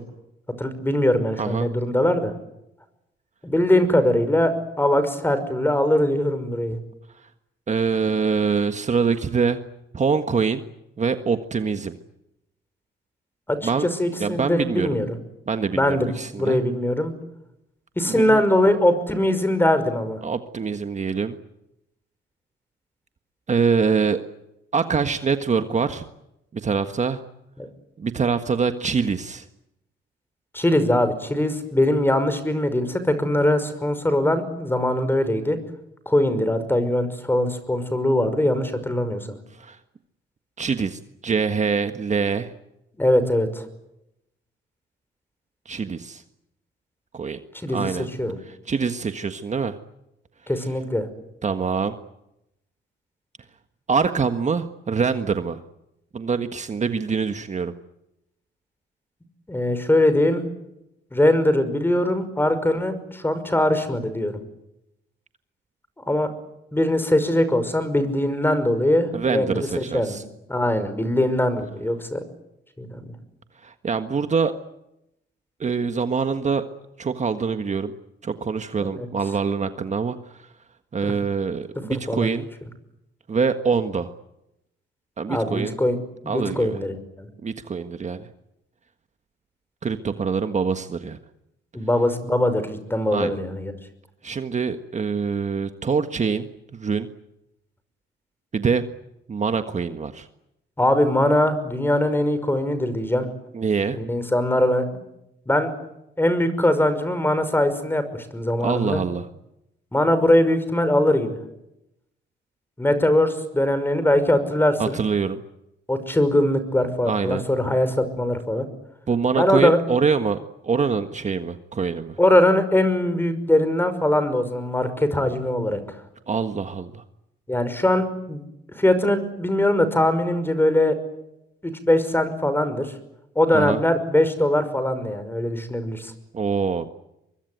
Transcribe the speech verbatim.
Hatırlıyorum, bilmiyorum yani şu an ne durumdalar da. Bildiğim kadarıyla Avax her türlü alır diyorum burayı. Ee, sıradaki de Pwncoin ve Optimizm. Açıkçası ben, ikisini ben de bilmiyorum. bilmiyorum. Ben de bilmiyorum ben de ikisini burayı de. bilmiyorum. İsimden dolayı Optimizm derdim ama. Optimizm diyelim. Ee, Akash Network var bir tarafta. Bir tarafta da Chiliz. Chiliz abi. Chiliz benim yanlış bilmediğimse takımlara sponsor olan, zamanında öyleydi. Coin'dir. Hatta Juventus falan sponsorluğu vardı yanlış hatırlamıyorsam. Chiliz. C H L. Evet evet. Chiliz. Coin. Chiliz'i Aynen. seçiyorum. Chiliz'i seçiyorsun değil mi? Kesinlikle. Tamam. Arkam mı, Render mı? Bunların ikisini de bildiğini düşünüyorum. Ee, şöyle diyeyim. Render'ı biliyorum. Arkan'ı şu an çağrışmadı diyorum. Ama birini seçecek olsam bildiğinden dolayı Render'ı Render'ı seçerdim. seçersin. Aynen. Bildiğinden dolayı. Yoksa şeyden de. Yani burada e, zamanında çok aldığını biliyorum. Çok konuşmayalım Evet. mal varlığın hakkında ama e, Sıfır falan Bitcoin konuşuyor. ve Ondo. Yani Abi Bitcoin Bitcoin, alır gibi. Bitcoin verin yani. Bitcoin'dir yani. Kripto paraların babasıdır yani. Babası, babadır. Cidden babadır Aynen. yani gerçekten. Şimdi e, Thorchain, Rune, bir de Mana Coin var. Abi Mana dünyanın en iyi coin'idir diyeceğim. Niye? Şimdi insanlar ben, ben en büyük kazancımı Mana sayesinde yapmıştım Allah zamanında. Allah. Mana burayı büyük ihtimal alır gibi. Metaverse dönemlerini belki hatırlarsın. Hatırlıyorum. O çılgınlıklar falan. Aynen. Sonra hayal satmalar falan. Bu Mana Ben Coin orada oraya mı? Oranın şeyi mi? Coin'i mi? oranın en büyüklerinden falan da o zaman market hacmi olarak. Allah Allah. Yani şu an fiyatını bilmiyorum da tahminimce böyle üç beş sent falandır. O Aha. dönemler beş dolar falandı yani öyle düşünebilirsin. Oo.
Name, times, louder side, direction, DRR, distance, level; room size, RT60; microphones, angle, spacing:
voice 1, 0.6-2.3 3.4-4.5 4.8-6.8 13.5-13.7 14.0-15.1 15.7-16.1 16.4-17.1 18.0-20.2 27.6-27.7 30.5-35.6 36.1-39.2 43.0-43.7 47.6-47.9 48.2-48.4 50.5-51.1 59.5-60.4 61.1-64.4 66.1-66.3 66.7-70.2 70.5-72.2 72.8-73.0 78.9-79.1 81.0-81.1 81.9-82.3 85.3-86.0 86.2-87.3 91.7-93.7 100.8-103.3 103.9-104.9 105.5-105.7 106.2-109.0 109.9-111.4 112.8-115.0 115.9-118.7 119.4-119.8 122.2-126.0 127.5-128.4 128.8-131.0 131.6-132.9 133.4-136.1, left 1 dB, 10° left, 12 dB, 5.6 m, -21 dB
voice 2, 1.4-1.7 7.2-7.3 7.7-9.6 9.9-10.6 11.0-12.0 13.6-13.9 14.2-15.0 15.5-16.6 18.0-18.4 20.2-21.4 23.5-24.2 24.7-26.0 26.5-27.2 28.0-29.5 39.5-39.8 40.6-42.5 45.6-46.2 47.1-47.4 47.7-48.1 48.5-49.8 51.4-52.0 53.9-55.6 56.1-57.7 69.1-70.2 73.6-74.5 75.6-76.6 77.0-77.9 78.2-80.5 80.9-82.5 83.3-84.1 85.2-85.8 86.3-86.8 87.4-88.3 89.8-91.2 93.1-93.4 94.2-97.1 98.5-98.8 99.3-100.3 103.5-104.0 108.6-109.3 114.8-115.4 117.1-117.4 119.1-122.2 126.3-127.0 133.5-133.8 136.3-136.9, right 5 dB, 35° right, 8 dB, 1.6 m, -24 dB
24.0 x 23.5 x 9.5 m, 0.86 s
cardioid pair, 90°, 20 cm